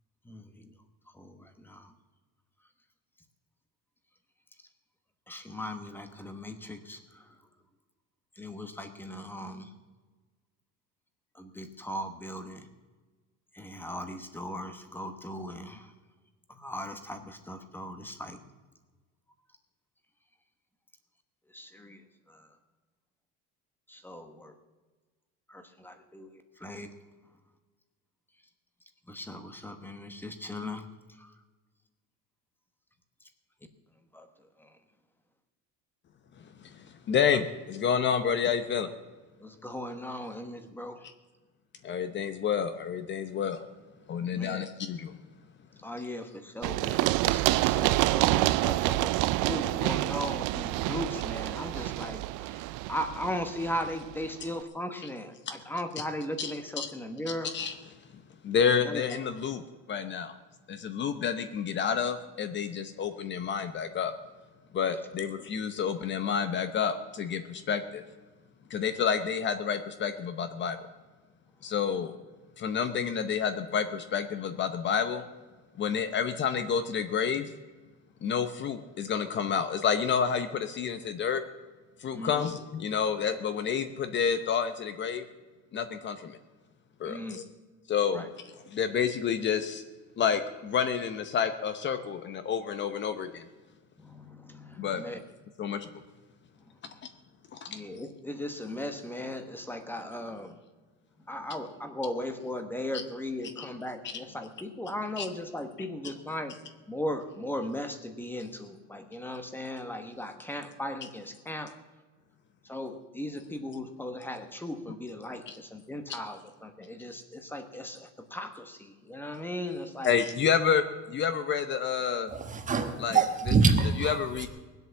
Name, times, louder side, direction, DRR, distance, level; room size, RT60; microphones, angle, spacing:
voice 1, 0.2-0.7 1.1-1.9 5.3-7.4 8.4-9.7 11.3-12.7 13.5-15.9 16.5-18.4 21.5-22.0 22.3-22.5 23.9-24.5 25.5-26.9 29.1-30.8 31.2-31.3 34.1-34.3 34.6-34.7 38.0-38.1 39.4-41.0 44.2-44.7 45.8-57.5 58.8-59.0 82.1-82.5 87.0-87.4 88.1-88.3 94.0-95.2 97.7-100.6 101.3-106.6 106.9-111.7 112.6-120.1, left 1 dB, 5° left, 8 dB, 1.1 m, -38 dB
voice 2, 36.7-38.9 41.8-43.6 44.1-45.1 55.5-55.6 56.4-56.9 57.4-57.7 58.4-59.6 59.9-60.3 60.7-64.1 64.7-68.0 68.7-70.8 71.6-72.1 72.6-75.2 75.8-77.5 78.2-81.4 82.0-85.2 85.7-86.4 87.0-87.4 87.9-88.3 88.7-89.8 90.2-93.4 94.8-95.0 95.6-95.9 97.5-97.8 102.9-103.0 103.6-103.7 104.0-104.2 105.2-105.3 115.5-115.6 116.1-116.2 120.0-122.3 123.0-123.5 123.9-124.5, left 7 dB, 35° left, 10 dB, 0.8 m, -29 dB
Run, 46.6-54.3, right 18 dB, 75° right, 0.5 m, -28 dB
voice 3, 122.3-124.1, right 4 dB, 25° right, 7 dB, 1.3 m, -25 dB
19.5 x 8.1 x 7.0 m, 1.3 s
cardioid pair, 155°, 31 cm